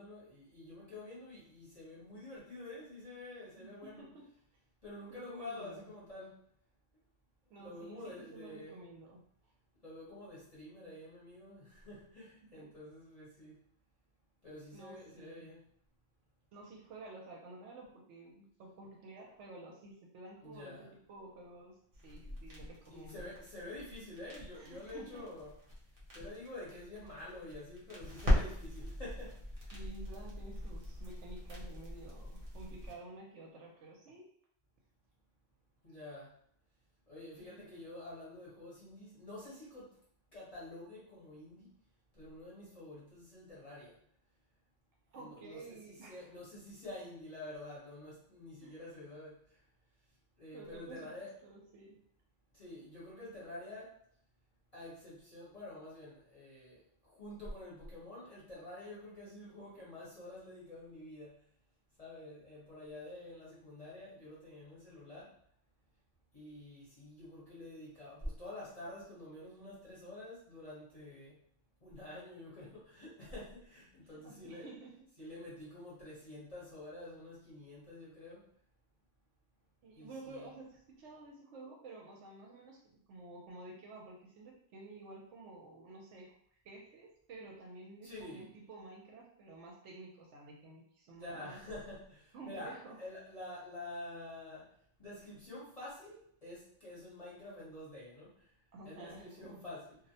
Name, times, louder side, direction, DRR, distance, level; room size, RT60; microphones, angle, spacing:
voice 1, 0.0-4.1 4.8-6.3 7.5-8.8 9.8-13.6 14.4-15.6 20.4-20.9 22.9-25.5 26.1-29.3 29.7-29.8 35.8-36.3 37.1-39.9 40.3-41.7 42.1-43.9 45.2-49.3 50.4-51.3 52.5-53.9 54.7-61.3 62.0-65.3 66.3-71.3 71.8-74.7 75.2-78.4 79.9-80.5 88.0-88.5 91.1-94.6 95.0-98.3 98.8-100.0, left 1 dB, 35° left, -8 dB, 0.8 m, -48 dB
voice 2, 3.6-4.2 5.1-5.9 7.5-9.2 12.6-12.7 14.7-15.5 16.5-23.3 23.8-23.9 24.5-25.3 29.7-34.3 37.4-37.6 45.1-46.2 48.6-48.8 50.5-51.1 51.4-52.0 74.0-74.9 79.8-91.6 92.3-93.0 98.7-99.5, right 2 dB, 70° right, -1 dB, 0.8 m, -52 dB
sound 1, 21.9-32.9, left 1 dB, 45° right, 0.5 m, -39 dB
2.5 x 2.0 x 2.7 m, 0.64 s
omnidirectional pair, 1.3 m